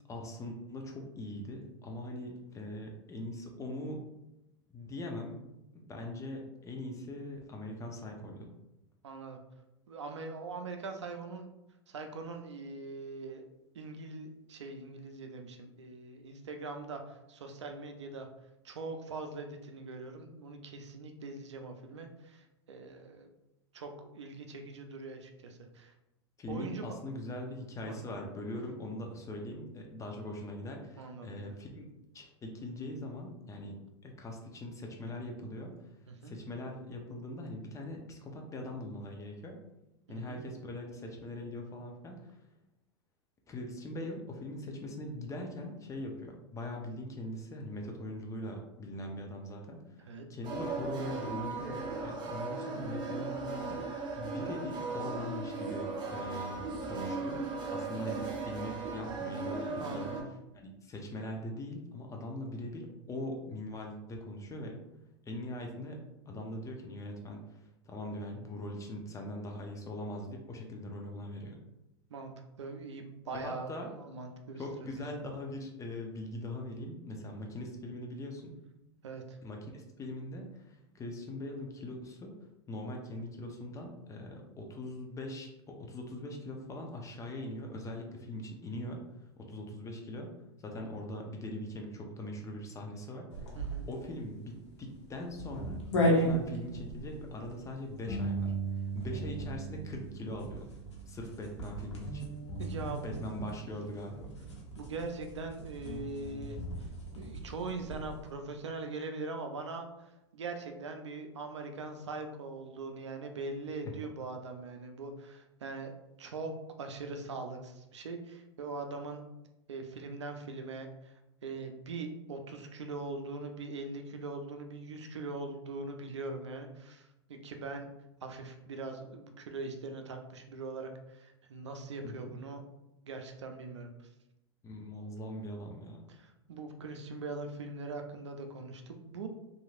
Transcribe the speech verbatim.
Aslında çok iyiydi ama, hani, eee, en iyisi o mu diyemem. Bence en iyisi American Psycho'ydu. Anladım. Amer o Amerikan Psycho'nun Psycho'nun eee, İngil şey İngilizce demişim. Eee, Instagram'da, sosyal medyada çok fazla editini görüyorum. Bunu kesinlikle izleyeceğim o filmi. Eee, Çok ilgi çekici duruyor açıkçası. Filmin Oyuncu aslında güzel bir ha, hikâyesi var. Bölüyorum, onu da söyleyeyim, eee, daha çok hoşuna gider. anladım. Eee, film çekileceği zaman, yani, eee, cast için seçmeler yapılıyor. Hı hı. Seçmeler yapıldığında, hani, bir tane psikopat bir adam bulmaları gerekiyor. Hı Yani hı. herkes böyle, hani, seçmelere gidiyor falan filan. Christian Bale o filmin seçmesine giderken şey yapıyor. Bayağı bildiğin kendisi, hani, metot oyunculuğuyla bilinen bir adam zaten. Evet. Kendini koruyor, öldürüyor. Ondan sonra mesela birebir o adammış gibi eee, konuşuyor. Aslında emniyet yapmıyor. Böyle şey, Anladım. hani, seçmelerde değil ama adamla birebir o minvalde konuşuyor ve en nihayetinde adam da diyor ki yönetmen, tamam diyor, yani bu rol için senden daha iyisi olamaz deyip o şekilde rolü ona veriyor. Mantıklı, iyi, Ve hatta bayağı mantıklı bir çok strateji. güzel daha bir e, bilgi daha vereyim. Mesela Makinist filmini biliyorsun. Evet. Makinist filminde Christian Bale'ın kilosu normal kendi kilosundan e, otuz beş otuz otuz beş kilo falan aşağıya iniyor. Özellikle film için iniyor. otuz otuz beş kilo. Zaten orada bir deri bir kemik çok da meşhur bir sahnesi var. Hı hı. O film bittikten sonra Writing. Batman filmi çekilecek ve arada sadece beş ay var. beş ay içerisinde kırk kilo alıyor. Sırf Batman filmi için. Ya Batman başlıyordu galiba. bu gerçekten eee, çoğu insana profesyonel gelebilir ama bana gerçekten bir Amerikan Psycho olduğunu yani belli ediyor bu adam yani bu yani çok aşırı sağlıksız bir şey ve o adamın e, filmden filme e, bir otuz kilo olduğunu, bir elli kilo olduğunu, bir yüz kilo olduğunu biliyorum yani. E, ki ben hafif biraz bu kilo işlerine takmış biri olarak nasıl Hı yapıyor hı. bunu gerçekten bilmiyorum. Muazzam bir adam ya. Bu Christian Bale'ın filmleri hakkında da konuştuk. Bu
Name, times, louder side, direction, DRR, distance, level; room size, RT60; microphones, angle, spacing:
voice 1, 0.0-4.0 4.7-5.4 5.7-8.5 26.4-31.8 32.1-35.9 36.2-39.6 40.1-42.4 43.5-50.0 50.3-53.8 54.1-60.1 60.5-64.8 65.2-66.0 66.3-71.6 73.3-73.9 74.6-78.5 79.4-82.4 82.7-89.0 89.4-90.3 90.6-93.3 93.5-100.6 101.1-102.3 103.0-104.4 113.8-113.9 132.0-132.3 134.6-136.1, left 1 dB, 20° left, 1 dB, 0.6 m, -41 dB
voice 2, 9.0-9.4 9.9-11.5 11.9-13.4 13.7-18.3 18.6-23.3 23.7-25.9 26.5-26.9 27.9-28.0 31.0-31.5 36.1-36.3 40.1-40.4 50.0-50.3 59.8-60.3 72.1-72.3 72.6-74.6 75.0-75.1 79.0-79.4 93.6-93.9 102.6-103.2 103.7-103.8 104.8-106.6 107.2-115.9 116.2-119.2 119.7-127.9 128.2-132.6 133.0-134.1 136.1-139.3, right 3 dB, 85° right, 5 dB, 0.4 m, -42 dB
sound 1, 50.4-60.2, right 3 dB, 30° right, 0.7 m, -37 dB
sound 2, 93.3-108.2, equal, 85° left, 0.8 m, -37 dB
sound 3, 98.1-104.0 105.2-105.3 105.8-106.9, right 4 dB, 40° left, 1.0 m, -39 dB
3.0 x 2.6 x 2.4 m, 0.91 s
hypercardioid pair, 95°, 14 cm